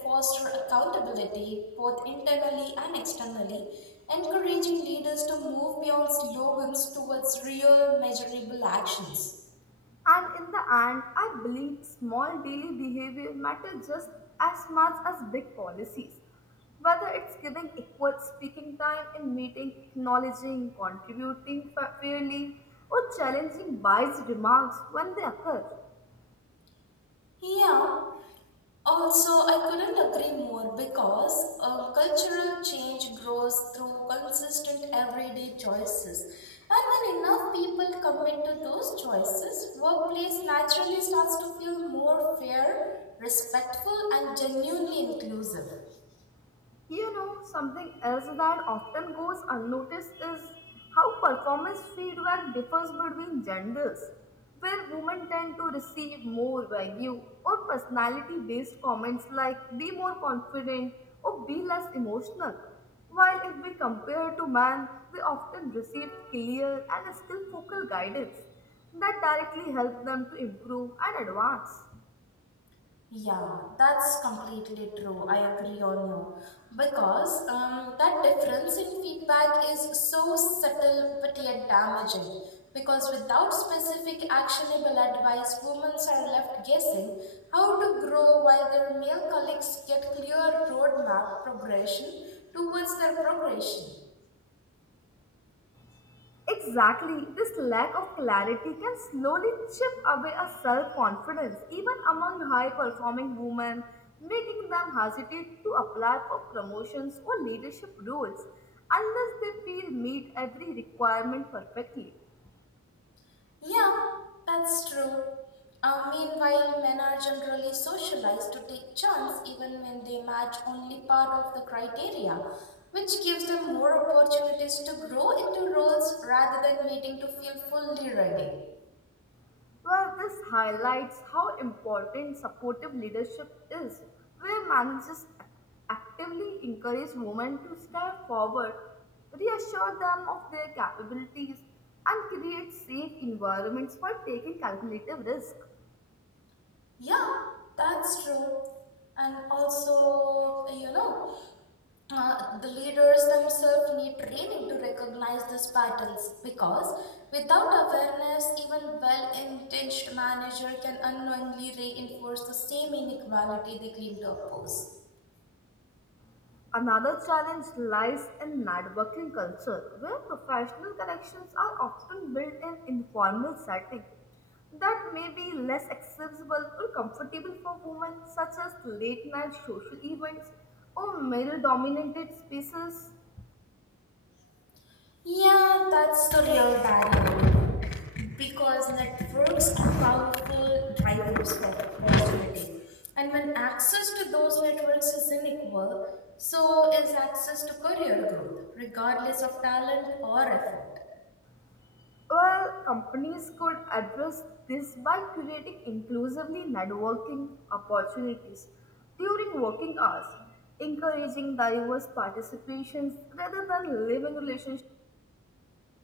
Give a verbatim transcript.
foster accountability both internally and externally, encouraging leaders to move beyond slogans towards real measurable actions. And in the end, I believe small daily behavior matter just as much as big policies. Whether it's giving equal speaking time in meeting, acknowledging, contributing fa- fairly, or challenging biased remarks when they occur. Yeah, also, I couldn't agree more because uh, cultural change grows through consistent everyday choices. And when enough people commit to those choices, workplace naturally starts to feel more fair, respectful, and genuinely inclusive. You know, something else that often goes unnoticed is how performance feedback differs between genders, where women tend to receive more value or personality based comments like be more confident or be less emotional. While if we compare to men, they often receive clear and skillful guidance that directly help them to improve and advance. Yeah, that's completely true. I agree on you. Because um, that difference in feedback is so subtle but yet damaging. Because without specific actionable advice, women are left guessing how to grow while their male colleagues get clear roadmap progression towards their progression. Exactly, this lack of clarity can slowly chip away a self confidence, even among high performing women, making them hesitate to apply for promotions or leadership roles unless they feel meet every requirement perfectly. Yeah, that's true. Uh, meanwhile, men are generally socialized to take chance even when they match only part of the criteria, which gives them more opportunities to grow into roles rather than waiting to feel fully ready. Well, this highlights how important supportive leadership is, where managers actively encourage women to step forward, reassure them of their capabilities, and create safe environments for taking calculative risks. Yeah, that's true. And also, you know, uh, the leaders themselves need training to recognize these patterns because without awareness, even well-intentioned manager can unknowingly reinforce the same inequality they claim to oppose. Another challenge lies in networking culture, where professional connections are often built in informal settings that may be less accessible or comfortable for women, such as late night social events or male dominated spaces. Yeah, that's the real barrier, you know, because networks are powerful drivers of opportunity. And when access to those networks is unequal, so is access to career growth, regardless of talent or effort. Well, companies could address this by creating inclusively networking opportunities during working hours, encouraging diverse participations rather than living relationships.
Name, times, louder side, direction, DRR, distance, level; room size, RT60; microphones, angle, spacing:
voice 1, 0.0-3.6 4.1-9.3 27.4-28.0 28.8-42.8 43.2-45.7 73.1-76.3 76.7-82.3 82.7-87.1 87.5-92.1 92.5-93.9 113.6-114.0 114.5-115.3 115.8-122.4 122.9-128.5 147.0-147.4 147.8-148.5 149.2-151.5 152.1-156.2 156.4-164.8 185.2-192.7 193.2-196.0 196.4-200.8, left 2 dB, 60° left, 1 dB, 6.5 m, -26 dB
voice 2, 10.0-14.1 14.4-16.1 16.8-22.6 22.9-25.7 46.9-54.0 54.6-60.9 61.2-62.6 63.1-68.3 68.9-71.7 96.5-103.8 104.2-108.4 108.9-112.1 129.8-133.9 134.4-135.2 135.9-138.8 139.3-141.6 142.0-145.5 166.7-174.0 174.7-180.4 181.0-183.0 202.3-204.4 204.7-208.6 209.2-210.4 210.8-214.8, left 2 dB, 15° left, 9 dB, 1.7 m, -31 dB
27.5 x 26.5 x 8.2 m, 0.91 s
head